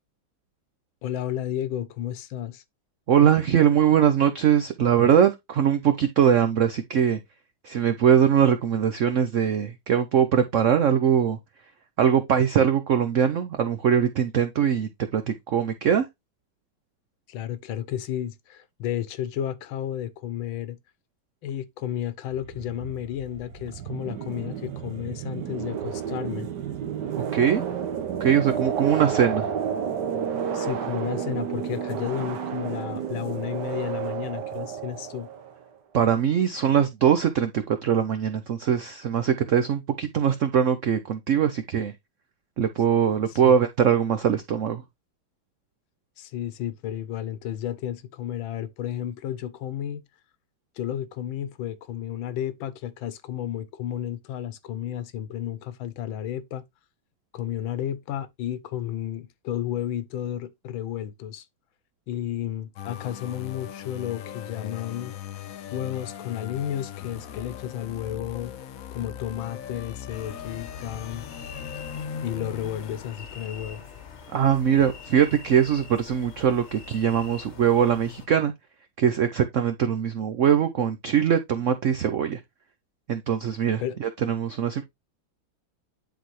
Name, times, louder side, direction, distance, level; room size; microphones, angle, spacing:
voice 1, 1.0-2.6 17.3-20.8 21.4-26.5 30.5-35.3 43.3-43.5 46.2-50.0 50.8-56.6 57.3-61.4 62.1-65.1 65.7-68.5 68.9-71.2 72.2-73.8 83.8-84.0, left 11 dB, 80° left, 1.6 m, -32 dB
voice 2, 3.1-7.2 7.6-11.4 12.0-16.1 27.3-27.6 28.2-29.5 35.9-41.9 42.6-44.8 74.3-78.5 79.0-82.4 83.1-84.8, right 8 dB, 85° right, 0.6 m, -22 dB
sound 1, 22.3-35.7, right 8 dB, 65° right, 1.6 m, -31 dB
sound 2, 62.8-73.6, left 10 dB, 65° left, 0.8 m, -40 dB
sound 3, 70.1-78.3, left 6 dB, 45° left, 1.1 m, -41 dB
10.5 x 4.1 x 3.1 m
omnidirectional pair, 2.2 m